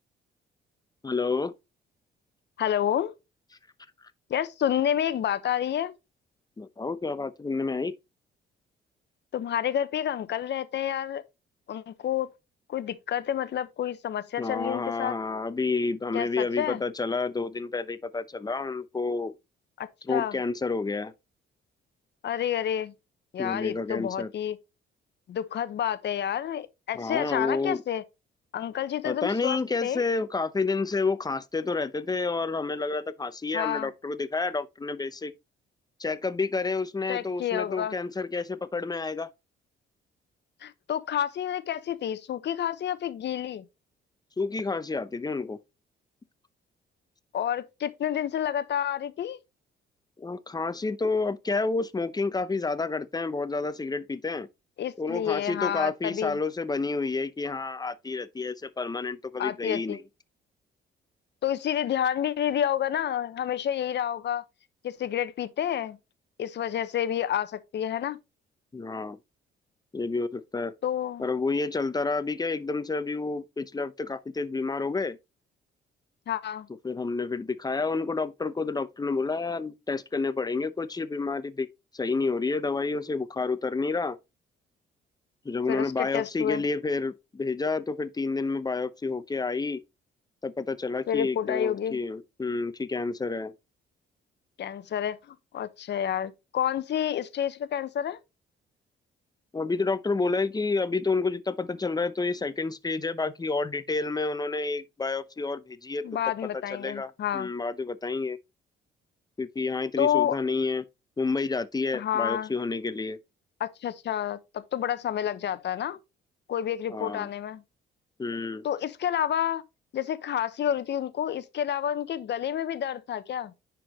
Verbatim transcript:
Hello. Hello. यार सुनने में एक बात आ रही है। बताओ क्या बात सुनने में आई। तुम्हारे घर पे एक अंकल रहते हैं यार। उनको कोई दिक्कत है, मतलब कोई समस्या हाँ चल रही है उनके हाँ साथ। हाँ, अभी क्या हमें भी सच अभी है? पता चला, दो दिन पहले ही पता चला उनको। अच्छा। थ्रोट कैंसर हो गया है। अरे अरे। यार गले ये का तो कैंसर। बहुत ही दुखद बात है यार। ऐसे हाँ वो अचानक कैसे? अंकल जी तो एकदम पता नहीं स्वस्थ थे। कैसे। काफी दिन से वो खांसते तो रहते थे और हमें लग रहा था खांसी है। हमने हाँ। डॉक्टर को दिखाया, डॉक्टर ने बेसिक चेकअप भी करे उसने, चेक तो किया उसमें तो होगा। कैंसर कैसे पकड़ में आएगा। तो खांसी उन्हें कैसी थी? सूखी खांसी या फिर गीली? सूखी खांसी आती थी उनको। और कितने दिन से लगातार आ रही थी? हाँ, खांसी तो अब क्या है, वो स्मोकिंग काफी ज्यादा करते हैं, बहुत ज्यादा सिगरेट पीते हैं, तो उनको इसलिए खांसी तो हाँ काफी तभी। सालों से बनी हुई है कि हाँ आती रहती है, ऐसे परमानेंट तो कभी आती गई ही रहती। नहीं। तो इसीलिए ध्यान भी नहीं दिया होगा ना। हमेशा यही रहा होगा कि सिगरेट पीते हैं, इस वजह से भी आ सकती है है ना। हाँ, ये भी हो सकता है। तो पर वो ये चलता रहा, अभी क्या एकदम से अभी वो पिछले हफ्ते काफी तेज बीमार हो गए। हाँ। तो फिर हमने फिर दिखाया उनको डॉक्टर को, तो डॉक्टर ने बोला यार टेस्ट करने पड़ेंगे, कुछ ये बीमारी दिख सही नहीं हो रही है, दवाइयों से बुखार उतर नहीं रहा। तो जब फिर उन्होंने उसके टेस्ट बायोप्सी के हुए? लिए फिर भेजा, तो फिर तीन दिन में बायोप्सी होके आई। तब पता चला फिर कि रिपोर्ट आई को होगी। कि हम्म कि कैंसर है। कैंसर है? अच्छा यार, कौन सी स्टेज का कैंसर है? अभी तो डॉक्टर बोला है कि अभी तो उनको जितना पता चल रहा है तो ये सेकंड स्टेज है, बाकी और डिटेल में उन्होंने एक बायोप्सी और भेजी है, तो तब बाद में पता बताएंगे। चलेगा। हाँ। हम्म बाद में बताएंगे, क्योंकि यहाँ इतनी तो सुविधा नहीं है। मुंबई जाती है बायोप्सी हाँ। होने के लिए। अच्छा अच्छा। तब तो बड़ा समय लग जाता है ना, कोई भी एक रिपोर्ट हाँ। आने में। हम्म तो इसके अलावा, जैसे खांसी हो रही थी उनको, इसके अलावा उनके गले में भी दर्द था क्या?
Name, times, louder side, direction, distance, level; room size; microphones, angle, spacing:
voice 1, 1.0-1.5 6.6-7.9 14.4-19.3 20.0-21.1 23.4-24.3 26.9-27.8 29.0-35.3 36.0-39.3 44.4-45.6 50.2-54.5 55.0-60.0 68.7-69.2 69.9-70.7 71.2-75.2 76.8-81.7 81.9-84.2 85.4-89.8 90.4-93.5 99.5-106.0 106.7-108.4 109.4-110.8 111.2-113.2 116.9-117.3 118.2-118.6, left 3 dB, 20° left, 0.8 m, -29 dB
voice 2, 2.6-3.1 4.3-5.9 9.3-11.2 11.7-12.3 12.7-15.1 16.1-16.8 19.8-20.4 22.2-22.9 23.3-24.6 25.3-28.0 28.5-30.1 33.5-33.9 37.1-38.0 40.6-43.6 47.3-49.4 54.8-56.4 59.4-60.0 61.4-64.4 64.8-66.0 66.4-68.2 70.8-71.3 76.3-76.7 85.7-86.6 91.1-92.0 94.6-98.2 106.0-107.5 110.0-110.4 111.9-112.5 113.6-116.0 116.5-117.6 118.6-119.6 119.9-123.5, left 10 dB, 60° left, 1.0 m, -29 dB
10.5 x 4.6 x 3.2 m
cardioid pair, 90°, 20 cm